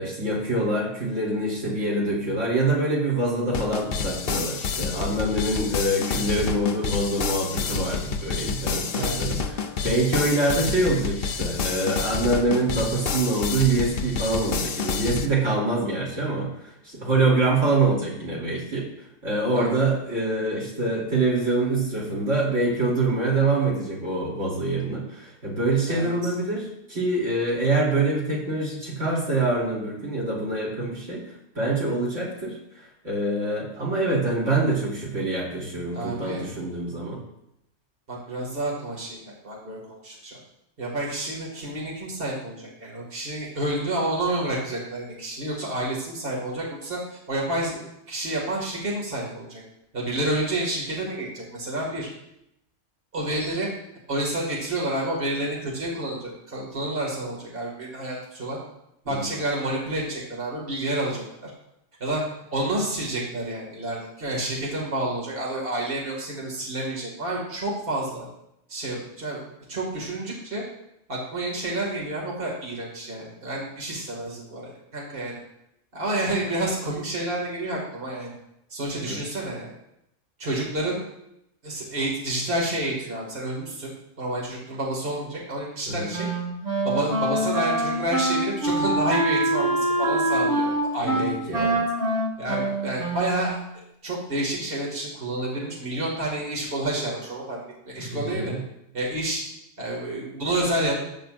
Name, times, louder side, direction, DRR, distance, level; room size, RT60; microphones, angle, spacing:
voice 1, 0.0-18.9 19.2-31.2 31.6-37.2 59.1-59.3 79.0-79.2 85.9-86.1 91.0-91.8 98.0-98.6, right 2 dB, 85° right, -5 dB, 3.6 m, -25 dB
sound 1, 3.5-15.3, left 5 dB, 55° left, 0.9 m, -29 dB
voice 2, 8.9-9.4 19.5-19.7 25.9-26.1 35.9-36.5 38.1-40.4 40.8-49.6 49.9-52.1 53.1-53.7 54.1-58.6 59.1-61.5 62.0-62.2 62.5-68.3 68.7-69.4 69.7-70.6 71.1-75.4 75.9-78.4 78.7-79.7 80.4-81.1 81.6-86.3 86.8-91.7 92.4-93.6 94.0-98.5 98.9-99.4 99.8-101.0, right 1 dB, 50° right, -4 dB, 2.5 m, -29 dB
Wind instrument woodwind instrument, 86.1-93.6, right 1 dB, 65° right, 2.3 m, -25 dB
14.0 x 8.9 x 2.6 m, 0.83 s
omnidirectional pair, 1.2 m